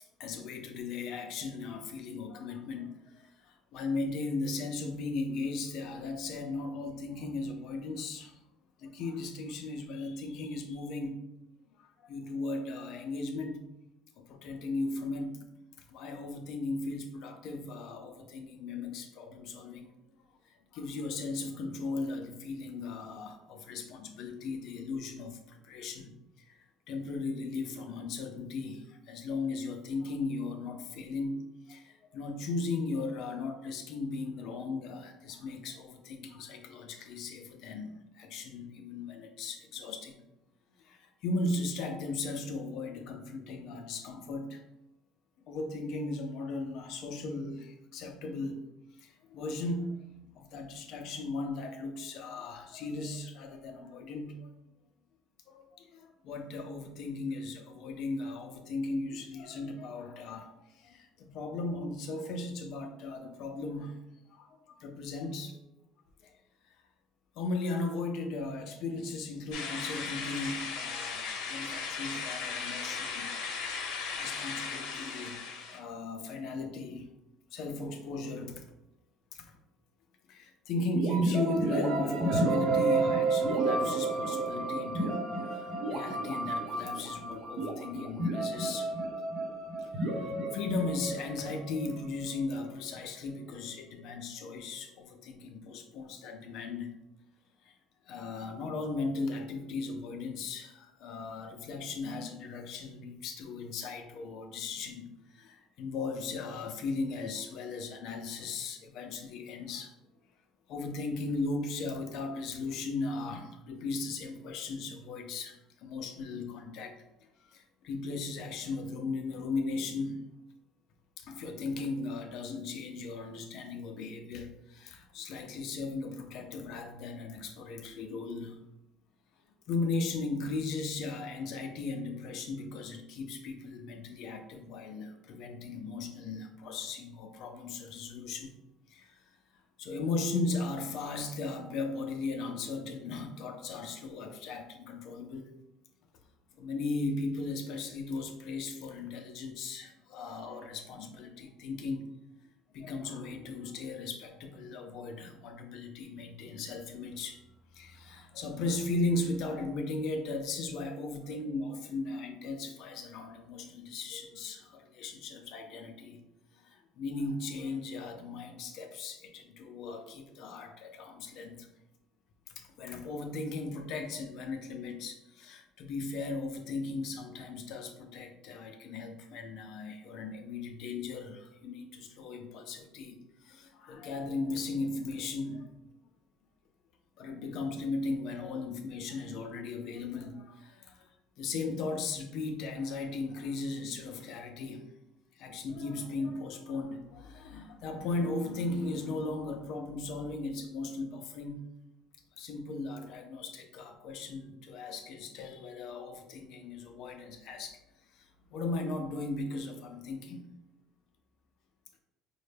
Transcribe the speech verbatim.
as a way to delay action, uh, feeling, or commitment while maintaining the sense of being engaged. Uh, that said, not all thinking is avoidance. The key distinction is whether thinking is moving you toward uh, engagement or protecting you from it. Why overthinking feels productive? Uh, overthinking mimics problem solving, gives you a sense of control, uh, the feeling uh, of responsibility, the illusion of preparation, temporary relief from uncertainty. As long as you're thinking, you're not failing, you're not choosing, you're uh, not risking being wrong. Uh, this makes overthinking psychologically safer than action, even when it's exhausting. Humans distract themselves to avoid confronting uh, discomfort. Overthinking is a modern uh, social acceptable version of that distraction, one that looks uh, serious rather than avoidant. What uh, overthinking is avoiding, uh, overthinking usually isn't about uh, the problem on the surface, it's about uh, the problem it represents. Normally, unavoided uh, experiences include uncertainty, uh, responsibility, uh, finality, self exposure. Thinking keeps you in the realm of possibility, uh, action collapses possibility into reality, and that collapse is what overthinking resists. Freedom is anxiety producing uh, precisely because it demands choice. Overthinking postpones that demand. Uh, not all mental activities avoidance. Uh, reflection has a direction, leads to insight or decision, involves uh, feeling as well as analysis, eventually ends. Overthinking loops uh, without resolution, uh, repeats the same questions, avoids emotional contact, replaces action with rumin- rumination. If your thinking uh, doesn't change your understanding or behavior, it's likely serving a protective rather than an exploratory role. Rumination increases uh, anxiety and depression because it keeps people mentally active while uh, preventing emotional processing or problem resolution. So emotions are fast, they are bodily and uncertain. Thoughts are slow, abstract, and controllable. For many people, especially those praised for intelligence uh, or responsibility, thinking becomes a way to stay respectable, avoid vulnerability, maintain self-image, suppress feelings without admitting it. Uh, this is why overthinking often uh, intensifies around emotional decisions, relationships, identity, meaning change. Uh, the mind steps it into uh, keep the heart at arm's length. When overthinking protects and when it limits, to be fair, overthinking sometimes does protect. Uh, it can help when uh, you're in immediate danger. You need to slow impulsivity. You're gathering missing information, but it becomes limiting when all information is already available. The same thoughts repeat, anxiety increases instead of clarity. Action keeps being postponed. At that point, overthinking is no longer problem solving, it's emotional buffering. A simple uh, diagnostic uh, question to ask is tell whether overthinking is avoidance. Ask, what am I not doing because of I'm thinking?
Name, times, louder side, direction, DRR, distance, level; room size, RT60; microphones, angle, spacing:
voice 1, 0.2-8.4 8.8-11.3 11.8-13.6 14.2-15.4 15.9-19.9 20.5-26.1 26.5-40.2 40.8-44.6 45.5-48.7 49.0-50.0 50.3-54.5 55.5-64.0 64.3-65.6 66.2-66.3 67.4-73.3 73.9-75.4 75.7-77.1 77.5-78.6 79.3-79.5 80.3-88.9 89.8-96.9 97.6-97.7 98.1-109.9 110.7-117.0 117.4-120.3 121.2-128.6 129.7-138.6 138.9-139.2 139.8-145.5 146.6-152.1 152.7-157.4 157.7-166.2 166.5-171.7 172.5-185.7 187.2-191.1 191.4-194.9 195.4-201.6 202.4-207.8 208.1-210.5, left 3 dB, 55° left, 4 dB, 0.5 m, -37 dB
sound 1, 69.5-75.8, left 5 dB, 75° left, 0.8 m, -37 dB
sound 2, 80.9-92.7, right 2 dB, 40° right, 0.7 m, -31 dB
5.3 x 2.1 x 3.3 m, 0.89 s
cardioid pair, 175°, 0 cm